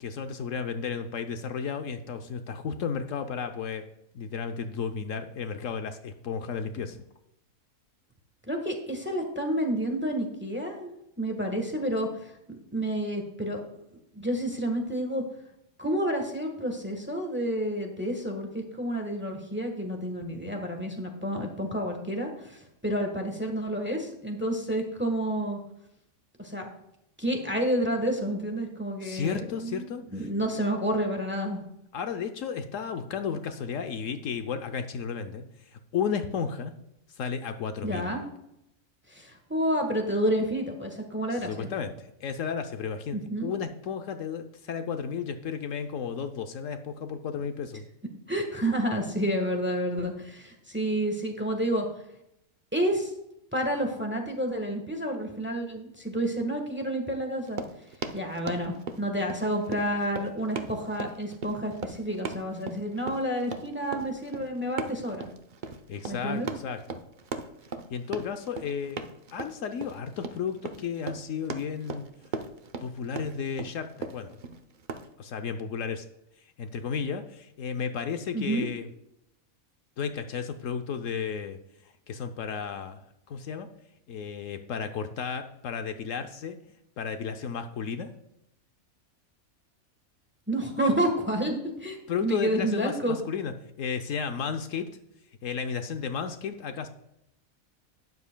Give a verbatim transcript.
que solamente se podrían vender en un país desarrollado, y en Estados Unidos está justo el mercado para poder literalmente dominar el mercado de las esponjas de limpieza. Creo que esa la están vendiendo en IKEA, me parece, pero, me, pero yo sinceramente digo, ¿cómo habrá sido el proceso de, de eso? Porque es como una tecnología que no tengo ni idea, para mí es una esponja cualquiera, pero al parecer no lo es, entonces como, o sea, ¿qué hay detrás de eso? ¿Entiendes? Como que ¿Cierto? ¿Cierto? No se me ocurre para nada. Ahora, de hecho, estaba buscando por casualidad y vi que igual acá en Chile lo venden. Una esponja sale a cuatro mil. Ya. Oh, pero te dura infinito, puede ser como la gracia. Supuestamente, esa es la gracia, pero imagínate, uh-huh. una esponja te, te sale a cuatro mil, yo espero que me den como dos docenas de esponjas por cuatro mil pesos. Sí, es verdad, es verdad. Sí, sí, como te digo, es para los fanáticos de la limpieza, porque al final, si tú dices, no, es que quiero limpiar la casa, ya, bueno, no te vas a comprar una esponja, esponja específica, o sea, vas a decir, no, la de la esquina me sirve, me basta y sobra. Exacto, exacto. Y en todo caso, eh, han salido hartos productos que han sido bien populares de Shark Tank. Bueno, o sea, bien populares, entre comillas. Eh, me parece que uh-huh. tú hay que cachar esos productos de que son para, ¿cómo se llama? Eh, para cortar, para depilarse, para depilación masculina. No, ¿cuál? Producto de depilación mas- masculina. Eh, se llama Manscaped. Eh, la imitación de Manscaped. Acá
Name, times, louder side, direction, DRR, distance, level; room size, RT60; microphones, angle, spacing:
voice 1, 0.0-3.9 4.1-7.0 29.0-30.3 31.9-35.5 35.7-36.7 37.2-38.2 41.3-47.8 65.9-66.8 67.9-69.0 69.3-72.1 72.8-74.4 75.2-76.1 76.6-78.9 80.0-81.6 82.1-83.7 84.1-86.6 87.0-88.1 92.1-94.9 95.4-96.9, left 6 dB, 70° left, 8 dB, 1.0 m, -33 dB
voice 2, 8.5-10.9 11.2-13.6 14.1-15.2 15.8-25.6 26.4-26.7 27.2-31.6 37.8-38.2 39.1-41.7 43.1-43.5 48.3-51.9 52.7-53.1 53.5-57.6 58.1-65.3 66.1-66.5 78.3-78.7 90.5-93.2, right 1 dB, 10° right, 3 dB, 1.1 m, -30 dB
Run, 57.4-75.1, right 4 dB, 50° right, 0.6 m, -38 dB
12.0 x 9.5 x 2.2 m, 0.81 s
omnidirectional pair, 1.4 m